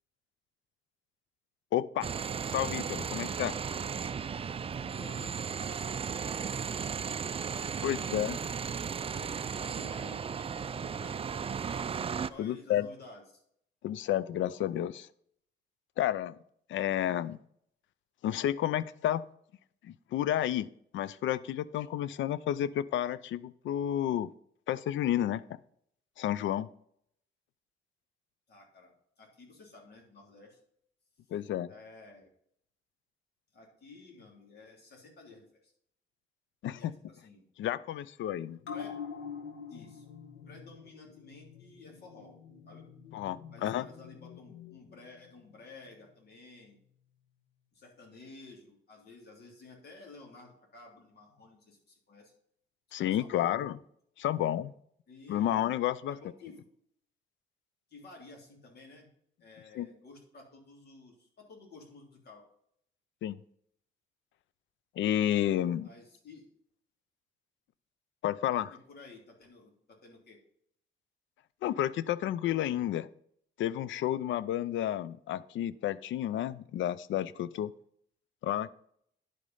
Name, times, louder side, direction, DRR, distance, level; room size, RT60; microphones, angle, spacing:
voice 1, 1.7-2.1 2.5-3.6 7.8-8.4 12.4-12.9 13.8-15.1 16.0-16.3 16.7-17.4 18.2-19.2 19.8-20.7 20.9-24.3 24.7-25.4 26.2-26.7 31.3-31.7 36.6-36.9 37.6-38.6 43.1-43.9 52.9-53.8 54.2-54.7 55.3-56.1 59.7-59.9 63.2-63.4 65.0-65.9 68.2-68.8 71.6-73.1 73.6-77.7 78.4-78.7, left 11 dB, 75° left, 18 dB, 0.5 m, -31 dB
sound 1, 2.0-12.3, right 6 dB, 30° right, 0.4 m, -35 dB
voice 2, 4.8-8.8 9.1-11.9 12.3-13.4 28.5-30.6 31.7-32.3 33.5-35.7 36.8-37.4 38.7-39.0 39.7-40.0 40.5-42.4 42.7-42.9 43.5-46.8 47.7-52.3 53.0-53.5 55.1-55.5 56.1-56.7 57.9-59.1 59.4-62.4 65.8-66.5 68.7-70.4, left 3 dB, 55° left, 0 dB, 3.3 m, -53 dB
sound 2, 38.6-45.5 45.9-46.0, left 6 dB, 90° left, 1.7 m, -46 dB
10.5 x 5.1 x 5.5 m, 0.68 s
cardioid pair, 90°, 20 cm